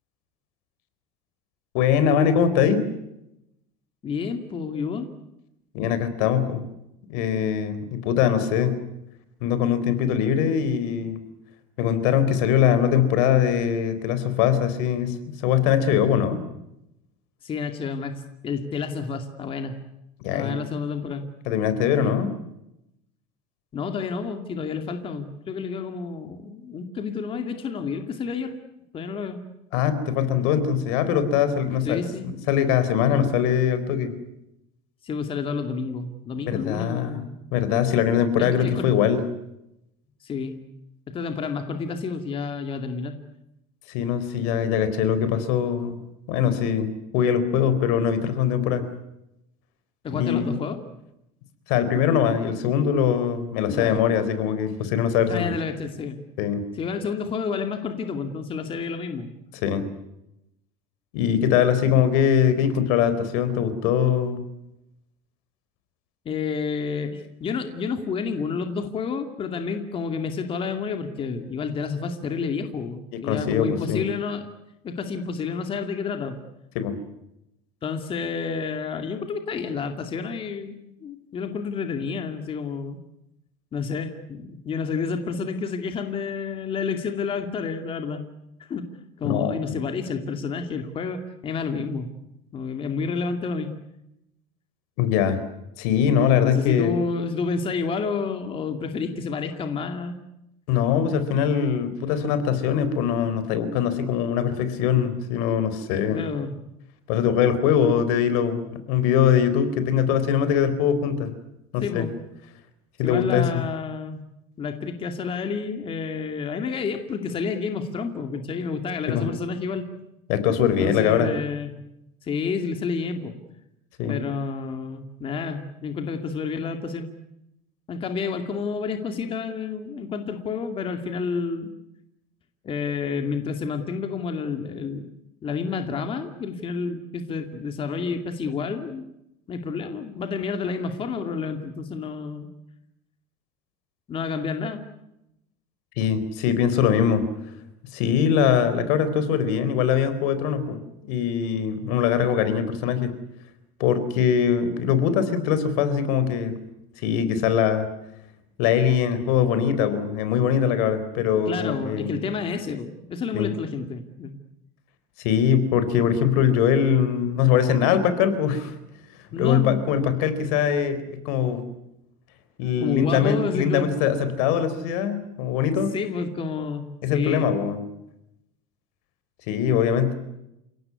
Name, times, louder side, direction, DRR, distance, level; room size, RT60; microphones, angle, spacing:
voice 1, 1.7-2.8 5.7-6.6 7.1-8.8 9.4-11.2 11.8-16.4 20.2-20.6 21.5-22.3 29.7-34.1 36.5-37.2 37.5-39.2 43.9-46.0 46.3-48.9 50.1-50.6 51.7-55.5 56.4-56.6 59.6-59.9 61.1-64.5 73.1-74.0 76.7-77.0 89.2-89.8 95.0-95.4 95.8-96.9 100.7-106.2 107.1-111.3 111.7-112.1 113.0-113.5 119.1-119.3 120.3-121.3 124.0-124.2 146.0-147.2 147.9-150.8 151.1-153.1 153.8-156.5 157.0-157.9 158.6-162.2 163.3-163.5 165.2-168.7 169.4-171.6 172.6-175.9 177.0-177.8 179.5-180.2, left 8 dB, 75° left, 12 dB, 4.1 m, -22 dB
voice 2, 4.0-5.1 17.4-19.8 20.3-21.3 23.7-28.5 28.9-29.4 31.8-32.3 35.0-37.4 38.4-38.9 40.2-40.6 41.1-43.1 50.0-50.8 53.7-54.0 55.3-56.2 56.7-59.3 66.3-74.5 74.8-76.4 77.8-80.8 81.0-83.0 83.7-88.2 88.6-88.9 89.2-92.1 92.5-93.7 96.4-100.2 106.1-106.5 111.8-112.1 113.0-114.2 114.6-119.9 120.8-121.7 122.2-123.3 124.1-127.1 127.9-131.7 132.6-135.0 135.4-139.0 139.5-142.5 144.1-144.8 161.5-164.3 169.3-169.9 172.8-173.9 175.9-177.5, left 5 dB, 30° left, 6 dB, 2.4 m, -29 dB
29.0 x 18.0 x 9.7 m, 0.85 s
cardioid pair, 150°, 19 cm